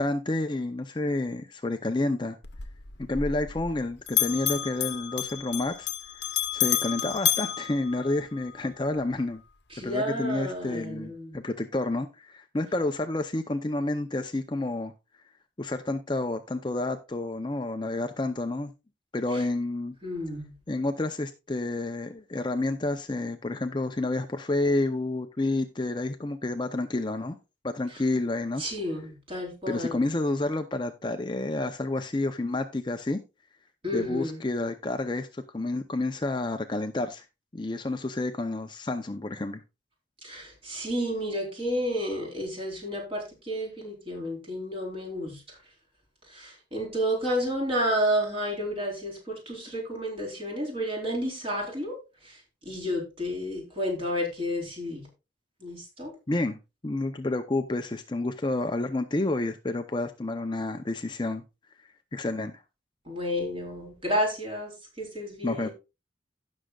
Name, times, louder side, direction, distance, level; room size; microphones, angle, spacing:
voice 1, 0.0-2.4 3.0-9.4 9.8-14.9 15.6-18.7 19.1-20.0 20.7-27.4 27.6-28.6 29.7-33.2 33.9-37.2 37.5-39.6 56.3-61.4 62.1-62.5 65.4-65.7, left 2 dB, 25° left, 0.6 m, -29 dB
Bell, 2.4-3.8 4.1-8.6, left 11 dB, 65° left, 0.9 m, -30 dB
voice 2, 9.7-11.4 20.0-20.5 28.6-30.0 33.8-34.4 40.2-45.6 46.3-52.0 52.2-52.4 52.7-55.1 55.6-56.1 63.1-64.7 65.0-65.7, equal, 30° right, 3.9 m, -31 dB
16.5 x 6.4 x 2.3 m
head